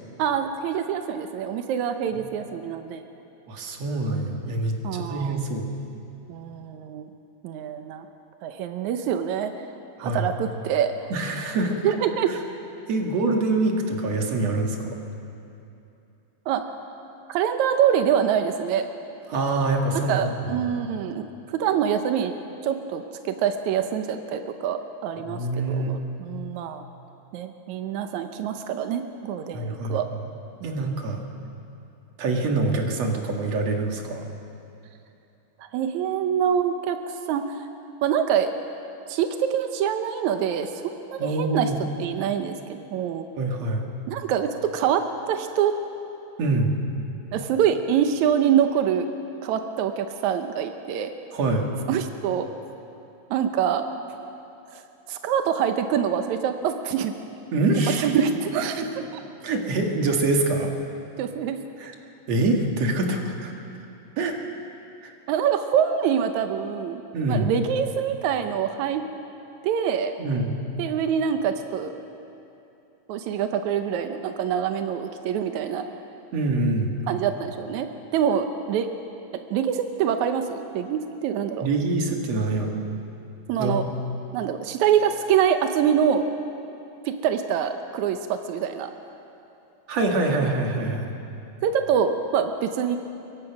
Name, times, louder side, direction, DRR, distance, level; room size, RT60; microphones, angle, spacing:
voice 1, 0.2-3.0 4.8-5.4 6.3-7.1 7.4-8.1 8.4-9.5 10.0-11.1 11.8-12.4 16.5-16.6 17.3-18.9 19.9-21.2 21.5-22.3 22.6-26.8 27.3-30.0 30.6-30.9 35.6-37.7 38.0-38.5 39.1-43.3 44.1-45.7 47.3-49.1 49.4-51.1 51.9-52.5 53.3-53.9 54.7-54.8 55.1-57.1 58.0-59.2 61.2-61.6 65.3-67.0 67.3-69.0 69.6-70.1 70.8-71.9 73.1-75.8 77.1-78.9 79.5-81.7 83.5-83.8 84.3-86.2 87.0-88.9 90.8-90.9 91.6-93.0, right 8 dB, 80° right, 7 dB, 1.7 m, -25 dB
voice 2, 3.5-5.7 10.0-10.3 11.1-11.8 12.3-12.4 12.9-14.9 19.3-20.3 25.2-26.0 29.5-30.0 30.6-31.2 32.2-34.2 41.2-41.8 43.4-43.8 46.4-46.8 51.3-51.7 57.5-58.3 58.8-58.9 59.4-60.7 61.8-61.9 62.3-63.5 64.2-64.4 65.0-65.1 67.1-67.5 70.2-70.6 76.3-77.0 81.6-82.7 83.6-83.9 89.9-91.1, right 2 dB, 50° right, 2 dB, 2.7 m, -25 dB
25.5 x 23.0 x 6.0 m, 2.8 s
omnidirectional pair, 4.4 m